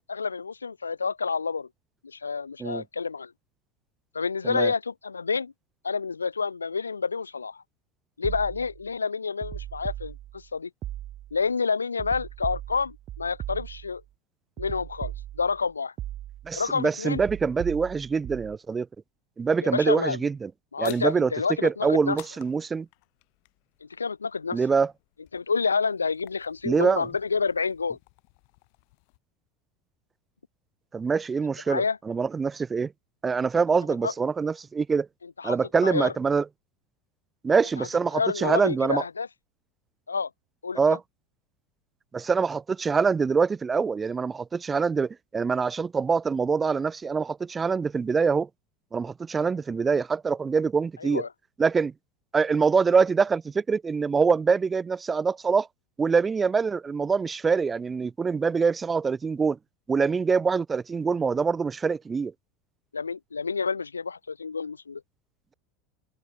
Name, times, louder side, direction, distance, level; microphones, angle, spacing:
voice 1, 0.1-1.7 2.0-3.3 4.1-5.5 5.8-7.6 8.2-10.7 11.3-14.0 14.6-15.9 16.6-17.2 19.6-20.2 20.7-22.2 23.8-24.6 25.3-28.0 31.7-32.0 34.0-34.1 35.4-35.6 35.8-36.1 37.8-37.9 38.1-39.3 40.1-40.3 40.6-41.0 51.0-51.3 62.9-65.0, left 5 dB, 85° left, 0.3 m, -29 dB
sound 1, 8.2-8.9 9.4-10.5 10.8-11.4 12.0-14.0 14.6-15.6 16.0-16.6 17.1-18.6, right 13 dB, 45° right, 2.6 m, -38 dB
voice 2, 16.4-18.9 19.4-20.5 20.8-21.3 21.6-22.9 24.5-24.9 26.6-27.1 30.9-32.9 33.2-35.1 35.4-36.4 37.4-39.0 40.7-41.0 42.1-48.5 48.9-51.2 51.6-51.9 52.3-55.7 56.0-59.6 59.9-62.3, right 5 dB, 20° right, 1.3 m, -24 dB
sound 2, 20.8-29.2, left 35 dB, 60° left, 4.9 m, -55 dB
figure-of-eight pair, 75°, 0 cm